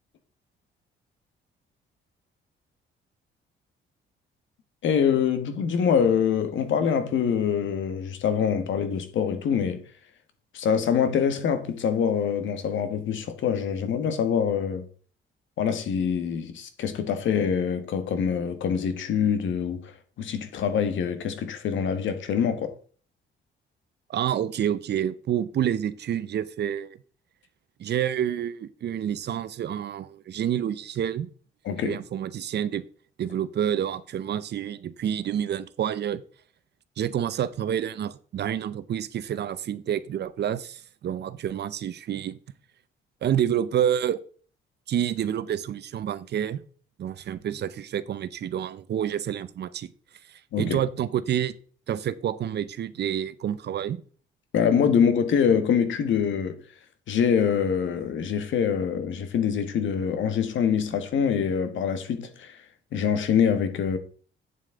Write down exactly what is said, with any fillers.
Et euh, du coup, dis-moi, euh, on parlait un peu, euh, juste avant, on parlait de sport et tout, mais ça, ça m'intéresserait un peu de savoir, euh, d'en savoir un peu plus sur toi. J'ai- J'aimerais bien savoir, euh, voilà, si, qu'est-ce que tu as fait euh, co- comme, euh, comme, études, euh, ou, ou si tu travailles, euh, qu'est-ce que tu fais dans la vie actuellement, quoi. Ah, ok, ok. Pour, pour les études, j'ai fait, j'ai eu une licence en génie logiciel. Je Ok, suis informaticien, dé- développeur. Donc, actuellement, c'est- depuis deux mille vingt-trois, j'ai, j'ai commencé à travailler dans une, en- dans une entreprise qui fait dans la fintech de la place. Donc, actuellement, si je suis un développeur qui développe les solutions bancaires. Donc, c'est un peu ça que je fais comme étude. Donc, en gros, j'ai fait l'informatique. Et ok. toi, de ton côté, tu as fait quoi comme étude et comme travail? Bah, moi, de mon côté, euh, comme étude, euh, j'ai euh, j'ai fait, euh, j'ai fait des études euh, en gestion administration et euh, par la suite, j'ai enchaîné avec, euh,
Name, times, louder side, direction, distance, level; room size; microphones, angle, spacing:
voice 1, 4.8-9.8 10.5-14.9 15.6-19.9 20.2-22.7 31.6-32.0 50.5-50.8 54.5-56.6 57.1-62.6 62.9-64.0, left 7 dB, 70° left, 1.3 m, -25 dB
voice 2, 24.1-27.0 27.8-31.3 31.8-32.8 33.2-36.2 37.0-42.4 43.2-44.2 44.9-46.6 47.0-49.9 50.3-51.6 51.9-54.0, right 10 dB, 60° right, 0.7 m, -28 dB
8.5 x 7.5 x 3.7 m
cardioid pair, 90°, 20 cm